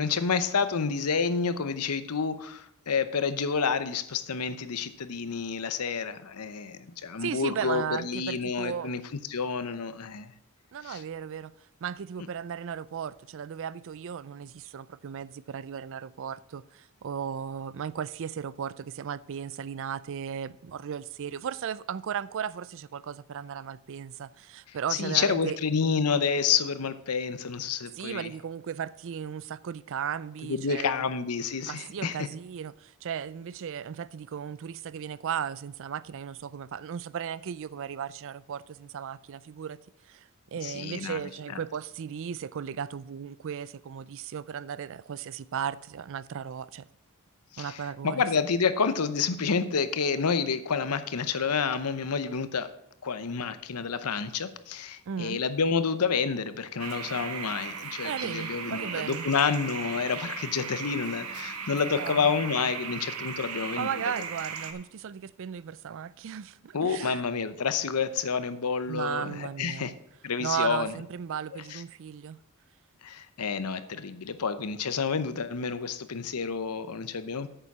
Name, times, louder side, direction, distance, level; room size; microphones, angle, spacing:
voice 1, 0.0-9.0 9.3-10.3 10.8-11.0 24.9-28.3 30.4-32.3 40.6-41.2 41.5-41.6 47.5-47.8 48.0-52.7 53.0-64.0 66.7-69.9 70.2-70.9 71.5-71.8 73.0-77.5, left 5 dB, 90° left, 0.8 m, -29 dB
voice 2, 7.2-8.9 10.7-11.5 11.8-25.6 27.9-31.0 31.6-39.8 40.1-46.9 47.6-48.2 55.1-55.4 58.0-59.3 61.9-62.3 63.8-67.2 68.9-69.9 70.4-72.4, right 8 dB, 60° right, 0.4 m, -36 dB
sound 1, 56.8-64.7, right 6 dB, 85° right, 1.2 m, -37 dB
8.8 x 6.9 x 6.0 m
head